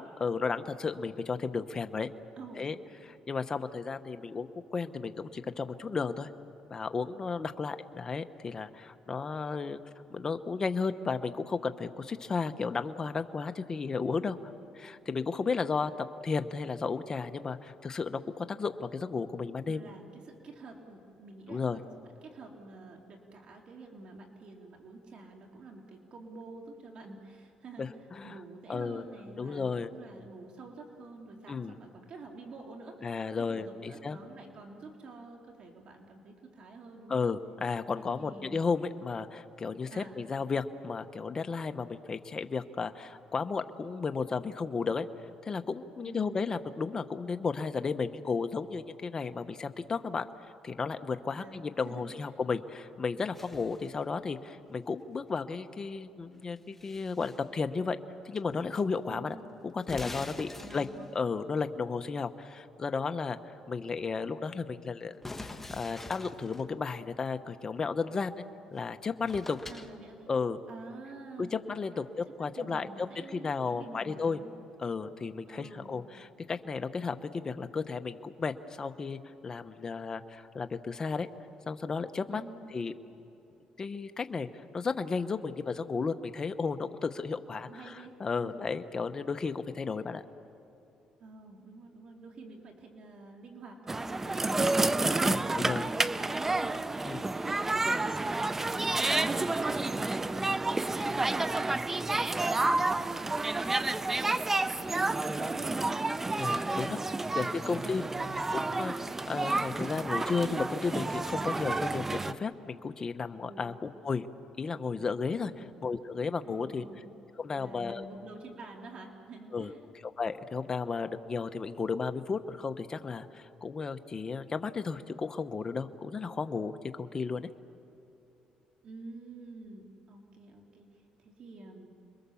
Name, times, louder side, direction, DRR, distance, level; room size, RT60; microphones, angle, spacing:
voice 1, 0.0-2.1 2.6-2.7 3.3-6.3 6.7-9.8 10.1-14.4 14.7-15.9 16.2-19.8 21.5-21.8 27.8-28.4 28.7-29.0 29.4-29.9 31.5-31.7 33.0-34.2 37.1-45.1 45.4-50.3 50.6-58.0 58.2-59.3 59.7-60.9 61.1-63.4 63.7-68.4 68.7-69.6 70.3-70.6 71.4-73.1 73.3-74.4 74.8-81.3 81.7-82.4 82.7-82.9 83.8-90.2 95.2-95.9 97.0-97.3 106.4-107.0 107.3-108.0 108.5-114.3 114.6-115.5 115.8-116.8 117.4-118.0 119.5-119.7 120.2-127.5, left 4 dB, 30° left, 9 dB, 1.0 m, -34 dB
voice 2, 2.4-2.7 19.6-37.3 38.0-38.6 39.9-40.2 46.0-46.5 51.3-52.4 59.1-59.6 60.3-61.1 69.7-70.4 70.7-72.1 72.4-74.5 75.5-76.1 82.3-82.7 87.7-88.2 88.4-88.7 91.2-99.9 100.2-106.0 107.1-108.0 113.4-113.6 115.5-115.8 116.4-117.0 117.5-119.8 128.8-131.9, right 3 dB, 50° right, 1 dB, 2.8 m, -48 dB
sound 1, 53.3-54.0 56.4-57.4 58.4-58.8 59.1-59.2 59.8-61.2 65.2-66.7 68.8-68.9 69.3-69.9, left 2 dB, 15° left, 1.2 m, -44 dB
sound 2, 93.9-112.3, right 2 dB, 15° right, 0.6 m, -30 dB
30.0 x 22.0 x 7.1 m, 2.9 s
cardioid pair, 110°, 2 cm